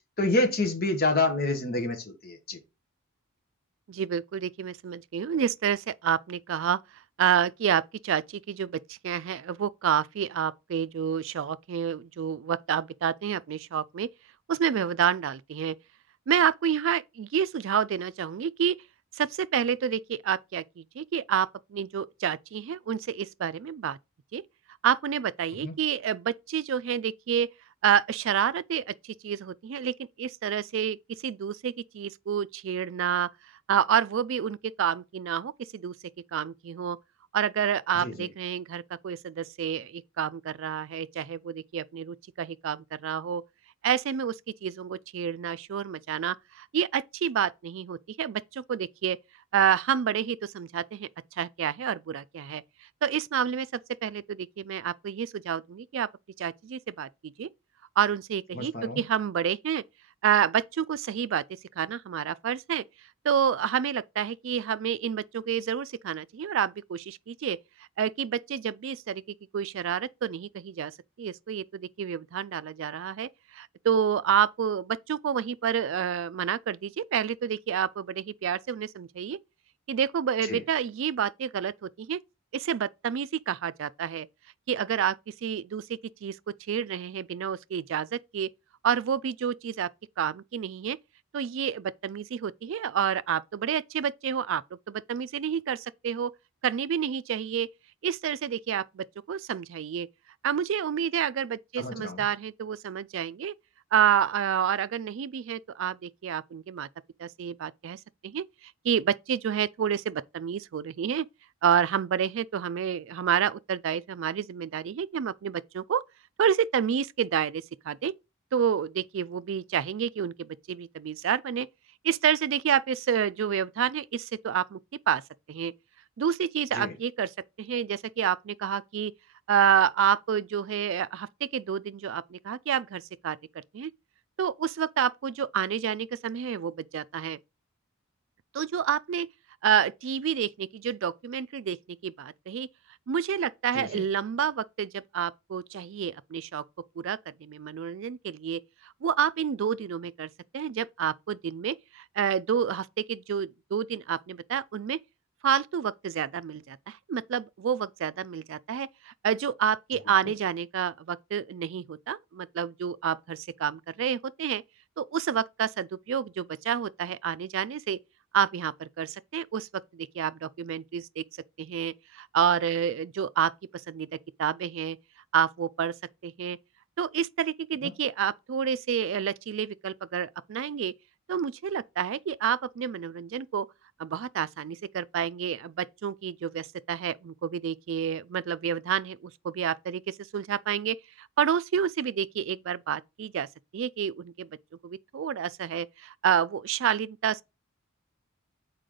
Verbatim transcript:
तो ये चीज़ भी ज़्यादा मेरी ज़िंदगी में चलती है। जी। जी, बिल्कुल देखिए मैं समझ गई हूँ जिस तरह से आपने कहा अ, कि आपकी चाची की जो बच्चियाँ हैं वो काफ़ी आपके जो शौक हैं, जो वक़्त आप बिताते हैं अपने शौक में, उसमें व्यवधान डालती हैं। मैं आपको यहाँ ये सुझाव देना चाहूँगी कि सबसे पहले तो देखिए आप क्या कीजिए कि आप अपनी जो चाची हैं उनसे इस बारे में बात कीजिए। आप उन्हें हुँ, बताइए हुँ। कि अ, बच्चे जो हैं देखिए अ, शरारतें अच्छी चीज़ होती हैं लेकिन इस तरह से किसी दूसरे की चीज़ को छेड़ना अ, और वो भी उनके काम की ना हो, किसी दूसरे के काम की हो। और अगर आप जी, जी। देख रहे हैं घर का कोई सदस्य एक काम कर रहा है, चाहे वो देखिए अपनी रुचि का ही काम कर रहा हो, ऐसे में उसकी चीज़ों को छेड़ना, शोर मचाना, ये अच्छी बात नहीं होती है। बच्चों को देखिए अ, हम बड़े ही तो समझाते हैं अच्छा क्या है और बुरा क्या है। तो इस मामले में सबसे पहले तो देखिए मैं आपको ये सुझाव दूँगी कि आप अपनी चाची जी से बात कीजिए और उनसे ये समझ कहिए पा रहा क्योंकि हूँ। हम बड़े हैं अ, बच्चों को सही बातें सिखाना हमारा फ़र्ज़ है। तो हमें लगता है कि हमें इन बच्चों को ये ज़रूर सिखाना चाहिए और आप भी कोशिश कीजिए अ, कि बच्चे जब भी इस तरीके की कोई शरारत तो नहीं कही जा सकती इसको, ये तो देखिए व्यवधान डाला जा रहा है। तो आप बच्चों को वहीं पर अ, मना कर दीजिए। पहले तो देखिए आप बड़े ही प्यार से उन्हें समझाइए कि देखो ब जी। बेटा ये बातें गलत होती हैं, इसे बदतमीज़ी कहा जाता है कि अगर आप किसी दूसरे की चीज़ को छेड़ रहे हैं बिना उसकी इजाज़त के और वो भी जो चीज़ आपके काम की नहीं है, तो ये बदतमीज़ी होती है और आप तो बड़े अच्छे बच्चे हो, आप लोग तो बदतमीज़ी नहीं कर सकते हो, करनी भी नहीं चाहिए। इस तरह से देखिए आप बच्चों को समझाइए। अ, मुझे उम्मीद है अगर बच्चे समझ रहा हूँ। समझदार हैं तो वो समझ जाएँगे। अ अ, और अगर नहीं भी हैं तो आप देखिए आप उनके माता-पिता से ये बात कह सकते हैं कि बच्चे जो हैं थोड़े-से बदतमीज़ हो रहे हैं और हम बड़े हैं तो हमें हमारा उत्तरदायित्व, हमारी ज़िम्मेदारी है कि हम अपने बच्चों को थोड़ी-सी तमीज़ के दायरे सिखा दें। तो देखिए वो भी चाहेंगे कि उनके बच्चे भी तमीज़दार बनें। इस तरह से देखिए आप इस अ, जो व्यवधान है इससे तो आप मुक्ति पा सकते हैं। दूसरी चीज़ जी। आप ये कर सकते हैं जैसा कि आपने कहा कि अ, आप जो है हफ़्ते के दो दिन जो आपने कहा कि आप घर से कार्य करते हैं, तो उस वक़्त आपको जो आने-जाने का समय है वो बच जाता है। तो जो आपने अ, टीवी देखने की, जो डॉक्यूमेंट्री देखने की बात कही, मुझे लगता जी, है जी। लंबा वक़्त जब आपको चाहिए अपने शौक को पूरा करने में, मनोरंजन के लिए, वो आप इन दो दिनों में कर सकते हैं जब आपको दिन में अ, दो हफ़्ते के जो दो दिन आपने बताया उनमें फ़ालतू वक़्त ज़्यादा मिल जाता है। मतलब वो वक़्त ज़्यादा मिल जाता है अ, जो आपके जी, बिल्कुल। आने-जाने का वक़्त नहीं होता, मतलब जो आप घर से काम कर रहे होते हैं, तो उस वक़्त का सदुपयोग जो बचा होता है आने-जाने से, आप यहाँ पर कर सकते हैं। उस वक़्त देखिए आप डॉक्यूमेंट्रीज़ देख सकते हैं और जो आपकी पसंदीदा किताबें हैं, आप वो पढ़ सकते हैं। तो इस तरीके के हुँ, देखिए आप थोड़े-से लचीले विकल्प अगर अपनाएँगे, तो मुझे लगता है कि आप अपने मनोरंजन को अ, बहुत आसानी से कर पाएँगे। अ, बच्चों की जो व्यस्तता है, उनको भी देखिए मतलब व्यवधान है, उसको भी आप तरीके से सुलझा पाएँगे। पड़ोसियों से भी देखिए एक बार बात की जा सकती है कि उनके बच्चों को भी थोड़ा-सा है अ, वो शालीनता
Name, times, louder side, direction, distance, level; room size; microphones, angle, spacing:
voice 1, 0.2-2.6 25.6-25.7 38.0-38.3 58.5-59.0 80.5-80.6 101.8-102.2 126.7-126.9 143.7-144.0, left 2 dB, 45° left, 1.5 m, -28 dB
voice 2, 3.9-6.8 7.2-14.1 14.5-15.8 16.3-18.8 19.2-24.0 24.3-24.4 24.8-27.5 27.8-31.0 31.2-33.3 33.7-35.9 36.3-37.0 37.3-43.4 43.8-44.3 44.6-49.2 49.5-51.1 51.4-52.6 53.0-53.7 54.0-56.1 56.4-57.1 57.4-57.5 58.0-59.8 60.2-61.4 61.8-62.8 63.2-67.6 68.0-69.2 69.5-79.4 79.9-82.2 82.5-84.3 84.7-85.2 85.4-86.4 86.7-88.5 88.8-89.9 90.2-91.0 91.3-96.3 96.6-97.7 98.0-100.1 100.4-103.5 103.9-106.9 107.2-108.4 108.8-111.3 111.6-116.0 116.4-118.1 118.5-121.7 122.0-124.8 125.1-125.2 125.5-125.7 126.2-129.1 129.5-133.9 134.4-137.4 138.5-139.3 139.6-141.8 142.0-142.7 143.1-146.6 147.0-148.6 149.0-155.0 155.4-164.6 165.0-168.0 168.3-169.7 169.9-171.2 171.6-173.5 173.9-174.1 174.4-175.0 175.3-175.9 176.2-176.6 177.0-180.9 181.3-183.7 184.0-193.5 193.7-194.5 194.8-197.4, right 8 dB, 65° right, 0.3 m, -28 dB
6.7 x 4.7 x 3.8 m
head